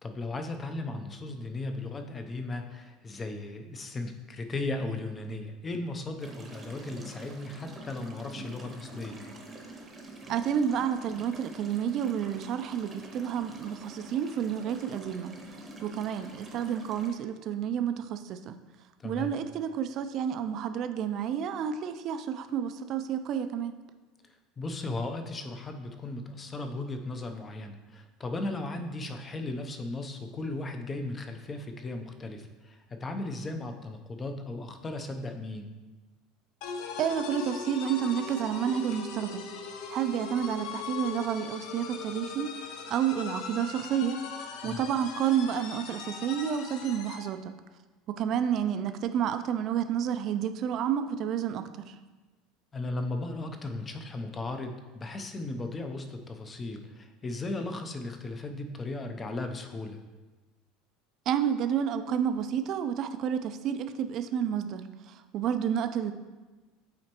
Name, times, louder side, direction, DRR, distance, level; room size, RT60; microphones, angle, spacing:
voice 1, 0.0-9.2 19.0-19.3 24.2-35.7 44.6-44.8 52.7-60.0, left 2 dB, 20° left, 6 dB, 0.5 m, -36 dB
sound 1, 6.2-17.1, right 2 dB, 20° right, 0.8 m, -46 dB
voice 2, 10.3-15.3 15.8-18.5 19.0-23.8 37.0-39.4 39.9-42.6 42.9-44.2 44.6-47.5 48.1-52.0 61.3-66.1, right 8 dB, 45° right, 9 dB, 0.4 m, -30 dB
sound 2, 36.6-47.3, left 5 dB, 65° left, 0.6 m, -40 dB
7.6 x 4.2 x 2.9 m, 1.2 s
supercardioid pair, 140°, 0 cm